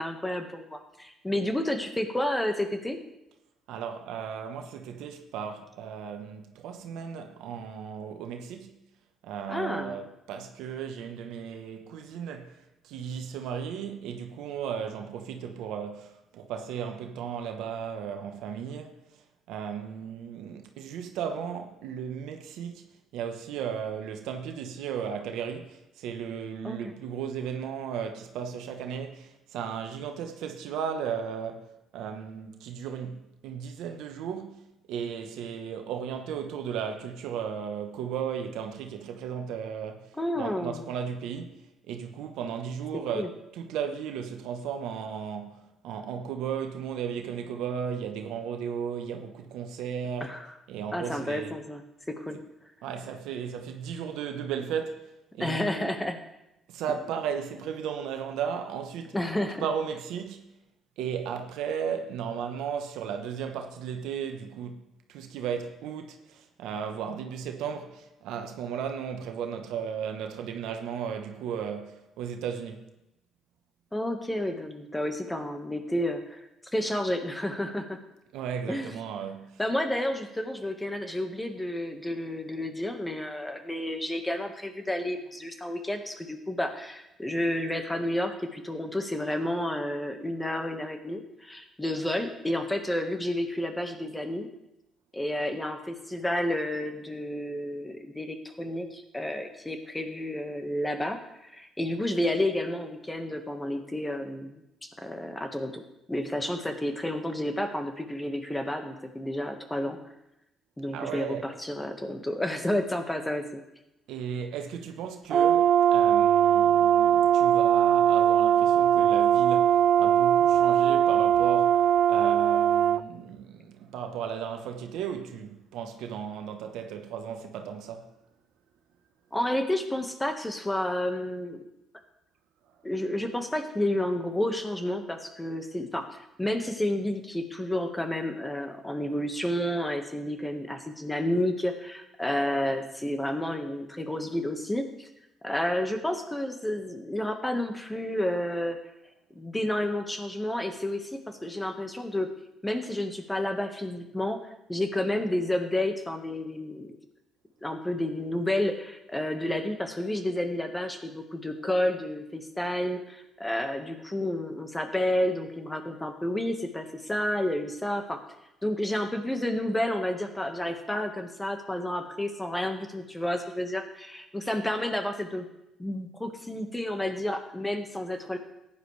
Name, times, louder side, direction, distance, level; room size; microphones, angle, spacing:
voice 1, 0.0-3.0 9.5-10.0 26.6-26.8 40.2-40.8 43.1-43.3 50.2-50.5 50.9-51.8 52.1-52.4 55.4-56.2 59.1-59.7 73.9-76.4 76.7-78.0 78.7-78.9 79.6-94.5 95.1-101.2 101.4-105.8 106.1-110.0 110.8-113.6 129.3-131.6 132.8-145.1 145.4-148.8 149.3-152.3 152.6-154.4 154.7-157.0 157.6-168.2 168.6-175.5 175.8-178.4, left 1 dB, 10° left, 1.6 m, -30 dB
voice 2, 3.7-8.8 9.2-12.6 12.8-18.9 19.5-22.8 23.1-31.7 31.9-40.1 40.3-41.5 41.9-50.4 50.7-51.6 52.8-55.1 55.3-55.9 56.7-59.1 59.6-60.5 61.0-64.8 65.1-72.9 78.3-79.6 110.9-111.5 114.1-121.8 122.1-128.1, right 7 dB, 80° right, 1.1 m, -35 dB
Brass instrument, 115.3-123.0, right 10 dB, 55° right, 0.3 m, -21 dB
15.0 x 9.9 x 3.4 m
supercardioid pair, 75°, 0 cm